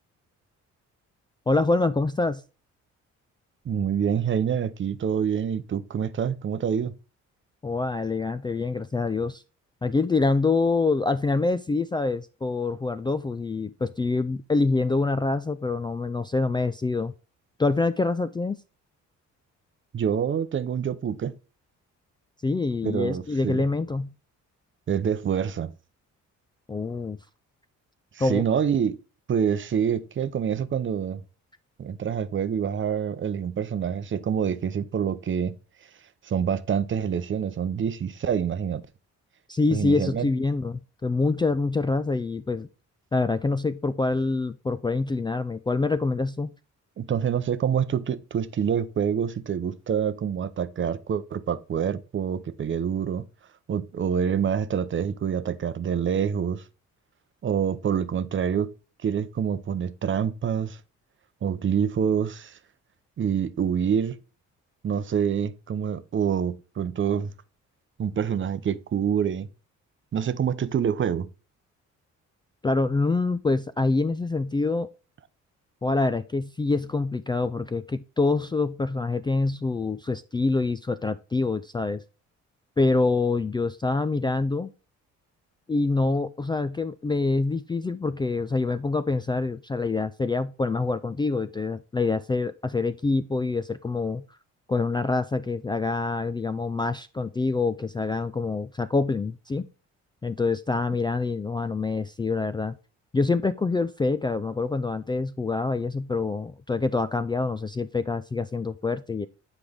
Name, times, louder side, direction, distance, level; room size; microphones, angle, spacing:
voice 1, 1.5-2.4 7.6-9.4 9.8-17.1 17.6-18.6 22.4-24.1 26.7-27.2 28.2-28.4 39.5-42.7 43.1-46.5 72.6-74.9 75.8-82.0 82.8-84.7 85.7-94.2 94.7-99.7 100.2-102.7 103.1-109.3, left 3 dB, 15° left, 0.3 m, -26 dB
voice 2, 3.7-6.9 19.9-21.3 22.8-23.6 24.9-25.7 28.2-29.0 29.3-31.2 31.8-35.6 36.2-38.8 39.7-40.3 47.0-53.3 53.7-56.6 57.4-58.7 59.0-60.8 61.4-62.6 63.2-64.2 64.8-67.3 68.0-69.5 70.1-71.3, right 8 dB, 40° right, 0.6 m, -26 dB
7.9 x 5.0 x 3.5 m
cardioid pair, 90°, 30 cm